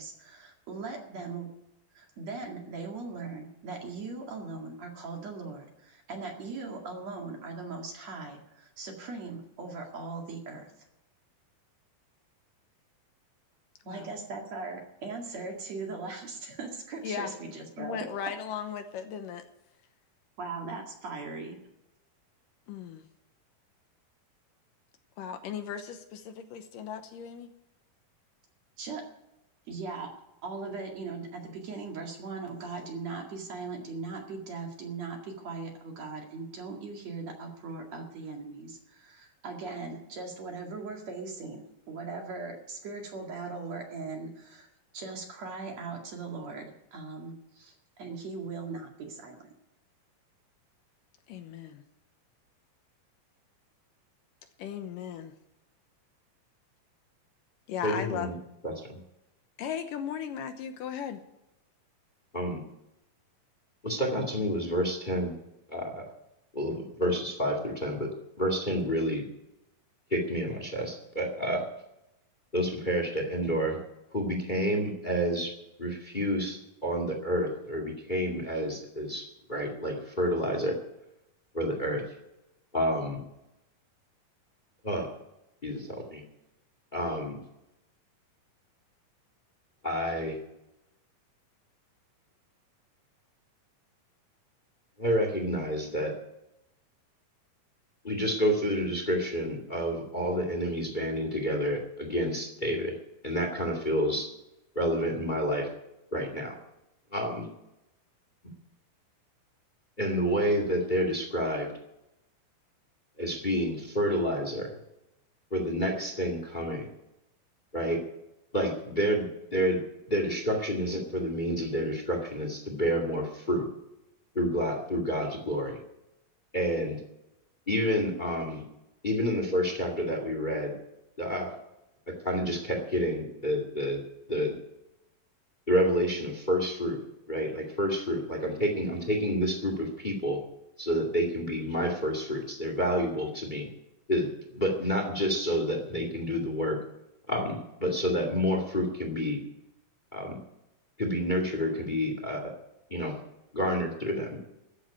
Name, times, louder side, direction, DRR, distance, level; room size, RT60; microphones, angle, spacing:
voice 1, 0.0-1.5 1.9-10.7 13.9-18.1 20.4-21.6 28.8-29.0 29.7-30.1 30.4-49.5, right 4 dB, 50° right, 1 dB, 3.1 m, -39 dB
voice 2, 17.0-17.3 17.8-19.4 22.7-23.0 25.2-27.5 51.3-51.8 54.6-55.4 57.7-58.3 59.6-61.2 107.3-107.5, left 8 dB, 75° left, 8 dB, 2.5 m, -37 dB
voice 3, 57.8-58.3 58.6-59.0 62.3-62.6 63.8-65.3 65.7-66.0 66.5-68.1 68.4-69.2 70.1-71.6 72.5-73.8 74.1-75.5 75.8-80.8 81.5-82.0 82.7-83.2 84.8-85.1 85.6-86.2 86.9-87.4 89.8-90.4 95.0-96.1 98.0-103.0 103.2-104.3 104.7-105.7 106.1-106.6 107.1-107.5 110.0-111.7 113.2-114.7 115.5-116.9 117.7-118.0 118.5-119.8 120.1-123.7 124.3-125.8 126.5-127.0 127.7-128.6 129.0-130.7 131.2-131.6 132.2-134.0 134.3-134.5 135.7-137.0 137.3-140.4 140.8-143.7 144.1-146.8 147.3-149.4 150.1-150.4 151.0-152.5 152.9-153.1 153.5-154.4, equal, 15° left, 4 dB, 1.7 m, -29 dB
14.0 x 8.1 x 9.7 m, 0.89 s
omnidirectional pair, 4.1 m